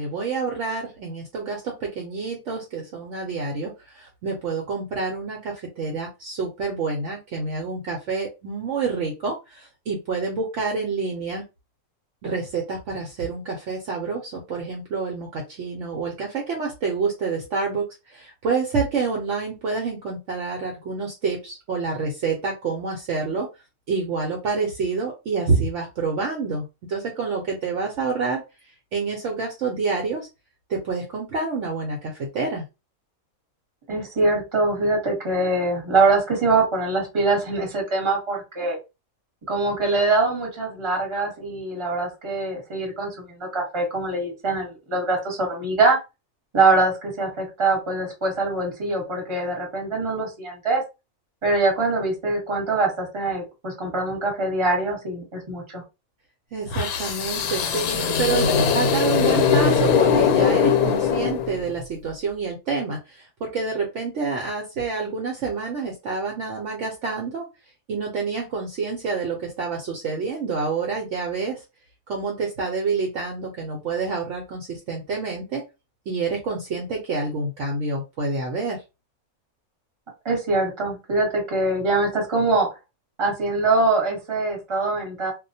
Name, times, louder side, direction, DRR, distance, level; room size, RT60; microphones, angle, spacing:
voice 1, 0.0-11.4 12.2-23.5 23.9-28.4 28.9-30.3 30.7-32.7 56.5-67.5 67.9-71.6 72.1-75.6 76.1-78.8, right 4 dB, 65° right, 0 dB, 0.9 m, -28 dB
voice 2, 33.9-38.8 39.5-46.0 46.5-50.8 51.4-55.8 80.2-82.7 83.2-85.3, right 3 dB, 25° right, 0 dB, 0.9 m, -23 dB
sound 1, 56.7-61.8, left 6 dB, 85° left, 1.1 m, -21 dB
2.4 x 2.1 x 2.6 m, 0.26 s
omnidirectional pair, 1.5 m